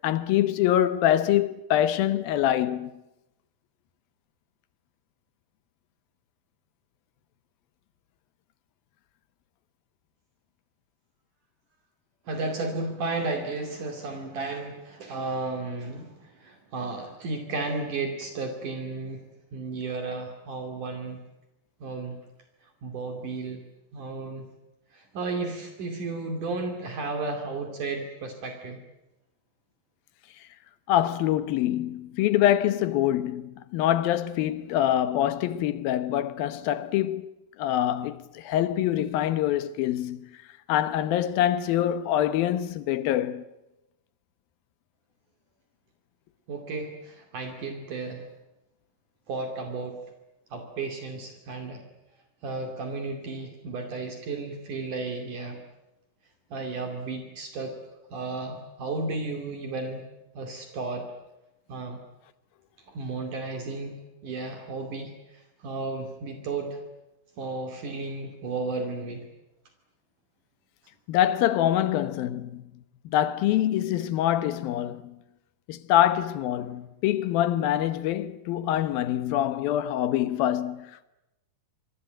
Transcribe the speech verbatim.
and keeps your passive passion alive. Uh, that's a good point, I guess. Uh, sometime um, uh, you can get stuck in your uh, uh, one um, bobble. Um, uh, if if you don't have a outside perspective. Absolutely. Feedback is the gold. Not just feed, uh, positive feedback, but constructive. Uh, it help you refine your skills and understands your audience better. Okay, I get the part about uh, patience and uh, community, but I still feel like yeah, uh, yeah, bit stuck. Uh, how do you even uh, start uh, monetizing a hobby uh, without uh, feeling overwhelmed? That's a common concern. The key is smart small. Start small. Pick one managed way to earn money from your hobby first.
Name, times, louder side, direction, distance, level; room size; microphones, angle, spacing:
voice 1, 0.0-2.9 30.9-40.4 40.7-43.4 71.1-72.6 73.0-75.2 75.7-81.1, left 12 dB, 80° left, 2.9 m, -25 dB
voice 2, 12.3-19.2 19.5-21.2 21.8-22.2 22.8-23.6 23.9-24.5 24.9-28.8 46.5-48.3 49.3-50.0 50.5-51.8 52.4-55.6 56.5-57.8 58.1-60.1 60.4-61.1 61.7-62.0 62.9-64.0 64.2-66.8 67.4-69.3, right 3 dB, 60° right, 4.0 m, -33 dB
27.5 x 23.0 x 9.0 m
omnidirectional pair, 4.2 m